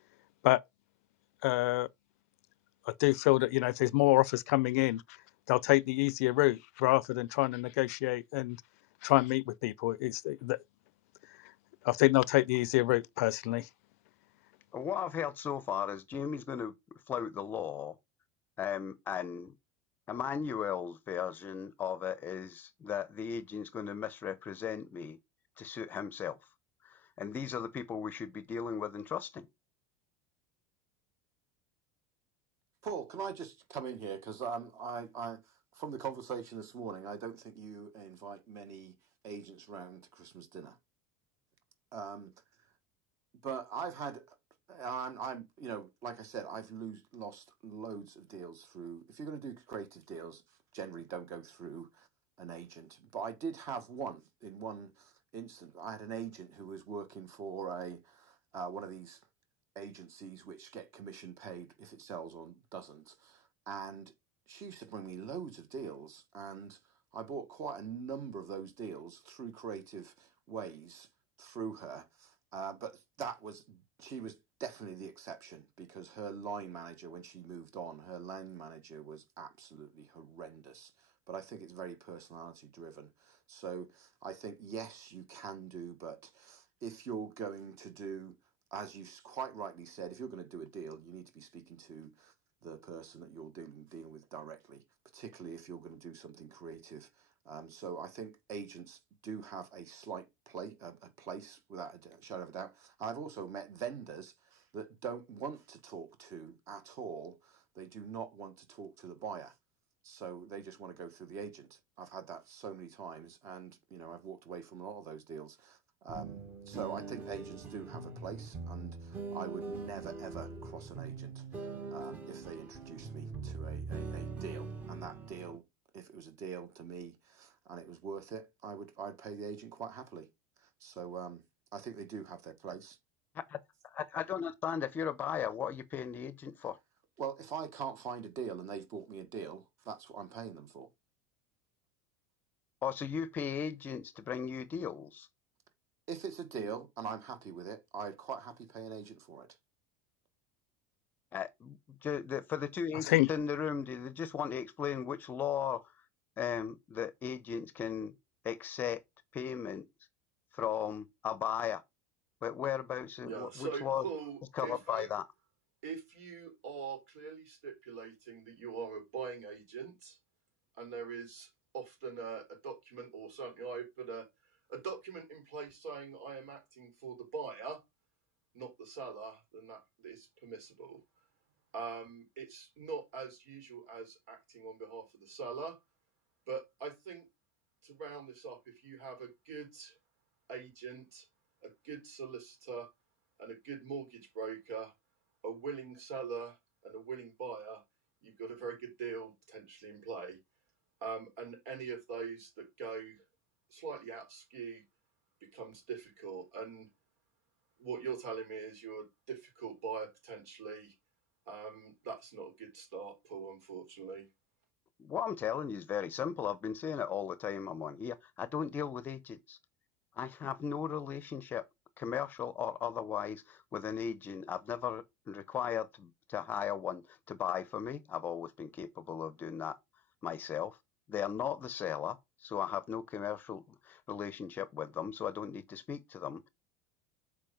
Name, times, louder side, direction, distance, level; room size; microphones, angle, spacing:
voice 1, 1.4-1.9 2.9-5.0 5.5-8.6 9.0-10.6 11.8-13.7 153.1-153.3, left 21 dB, 75° left, 0.4 m, -27 dB
voice 2, 14.7-16.7 17.1-17.9 18.6-19.6 20.1-25.2 25.6-26.4 26.8-29.5 133.3-133.6 133.8-136.8 142.8-145.3 151.3-155.8 156.4-158.1 158.4-159.0 159.3-159.9 160.5-161.8 162.4-164.1 164.5-165.2 215.0-219.6 220.2-221.6 222.0-229.8 230.2-230.8 231.1-236.5, left 8 dB, 25° left, 0.7 m, -37 dB
voice 3, 32.8-39.0 39.2-40.8 41.9-42.3 43.4-44.4 44.7-52.1 52.4-59.2 59.7-64.1 64.5-66.8 67.1-71.1 71.4-88.4 88.7-92.3 92.6-94.8 95.1-109.5 110.0-125.6 125.9-130.3 130.6-131.4 131.7-133.0 137.2-140.9 146.1-149.5, right 6 dB, 40° right, 1.5 m, -43 dB
sound 1, 116.1-125.6, right 4 dB, 20° right, 1.3 m, -42 dB
voice 4, 163.2-165.1 165.8-170.2 170.8-174.3 174.7-177.8 178.5-181.0 181.7-185.8 186.5-187.3 187.8-190.0 190.5-191.2 191.6-192.9 193.4-194.9 195.4-196.6 196.8-197.8 198.2-200.4 201.0-203.2 203.7-204.8 205.4-206.9 207.8-210.9 211.5-214.3, right 6 dB, 80° right, 4.0 m, -43 dB
7.5 x 4.9 x 5.2 m
cardioid pair, 165°, 8 cm